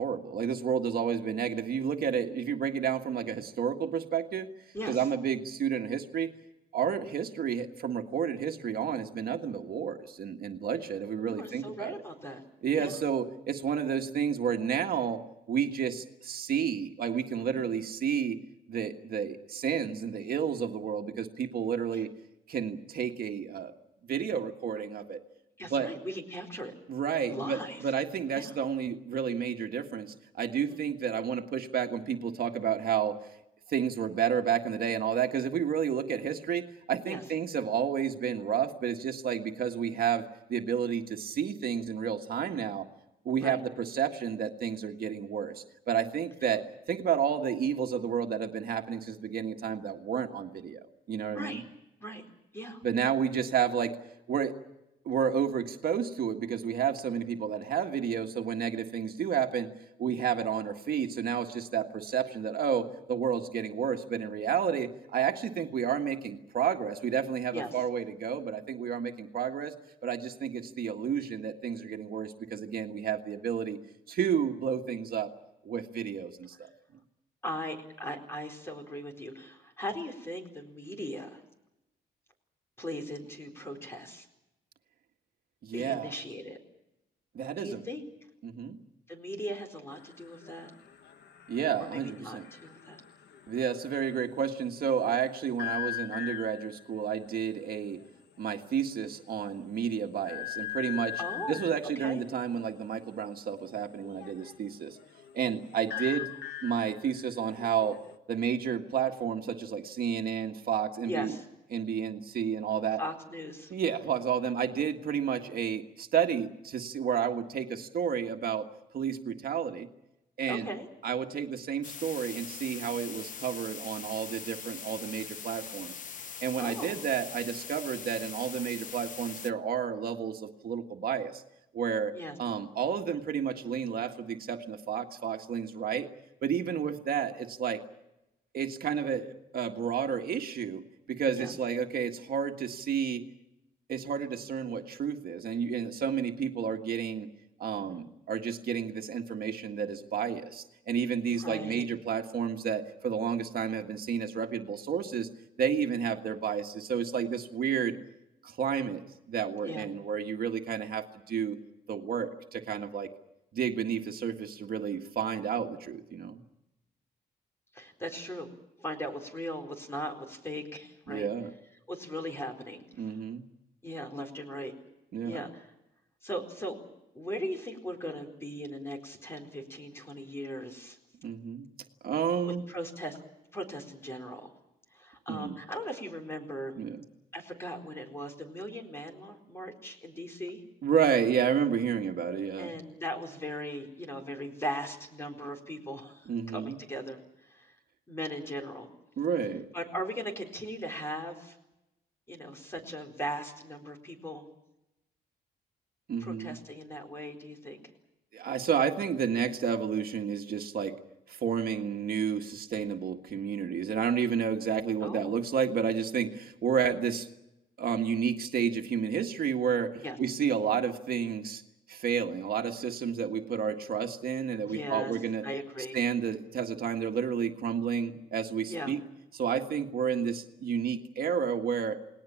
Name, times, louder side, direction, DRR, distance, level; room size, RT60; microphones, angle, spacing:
voice 1, 0.0-4.5 4.9-6.3 6.7-11.9 12.6-15.2 15.5-18.4 18.7-22.1 22.5-23.7 24.1-25.2 25.7-25.9 26.9-33.2 33.7-42.9 43.3-46.6 46.9-51.6 52.8-53.9 54.3-54.5 55.1-59.7 60.0-69.7 70.0-73.8 74.1-75.3 75.7-76.6 85.6-86.1 87.4-87.8 88.4-88.8 91.5-92.5 93.5-98.0 98.4-101.2 101.5-105.0 105.3-106.3 106.6-108.0 108.3-111.4 111.7-113.0 113.7-118.7 118.9-119.9 120.4-120.7 121.0-125.9 126.4-131.4 131.7-132.1 132.4-136.1 136.4-137.8 138.5-143.3 143.9-147.3 147.6-155.3 155.6-158.0 158.4-161.6 161.9-163.1 163.5-166.4 171.1-171.5 173.0-173.4 175.1-175.4 181.2-181.7 182.0-182.6 185.3-185.6 186.8-187.0 190.8-192.7 196.3-196.8 199.2-199.7 206.1-206.6 208.3-211.0 211.3-217.3 217.8-221.6 221.9-225.5 225.9-229.0 229.3-232.0, right 8 dB, 65° right, 4 dB, 1.8 m, -31 dB
voice 2, 4.7-5.1 11.2-12.4 12.7-13.0 17.4-17.6 21.9-22.0 25.6-26.7 27.3-27.8 28.3-28.5 30.5-30.8 37.1-37.2 43.4-43.6 51.3-51.6 52.0-52.2 52.5-52.8 65.6-65.8 67.5-67.8 77.4-81.4 82.8-84.3 85.7-86.6 87.6-88.0 89.1-90.7 91.8-93.0 101.2-101.6 101.9-102.2 105.9-106.2 111.1-111.5 113.0-113.7 114.0-114.1 120.5-120.9 126.6-127.0 132.1-132.4 141.3-141.5 147.8-148.0 151.3-151.8 159.6-159.9 167.7-168.5 168.8-171.3 171.9-173.1 173.8-174.7 175.2-175.7 176.2-176.8 177.1-181.0 182.5-183.2 183.5-184.5 184.9-186.8 187.3-190.6 192.6-197.7 198.1-198.9 199.7-201.6 202.3-204.4 206.2-207.8 215.0-215.3 220.0-220.2 224.6-225.2 225.4-226.0 228.7-228.9, equal, 15° left, 4 dB, 4.2 m, -39 dB
sound 1, 89.9-94.3 95.6-96.8 98.0-98.1 98.4-98.6 99.0-99.1 100.2-101.9 104.0-108.1, left 14 dB, 90° left, 1.5 m, -40 dB
sound 2, 121.8-129.5, left 7 dB, 50° left, 1.1 m, -42 dB
29.5 x 19.5 x 7.3 m, 0.89 s
wide cardioid pair, 140°, 17 cm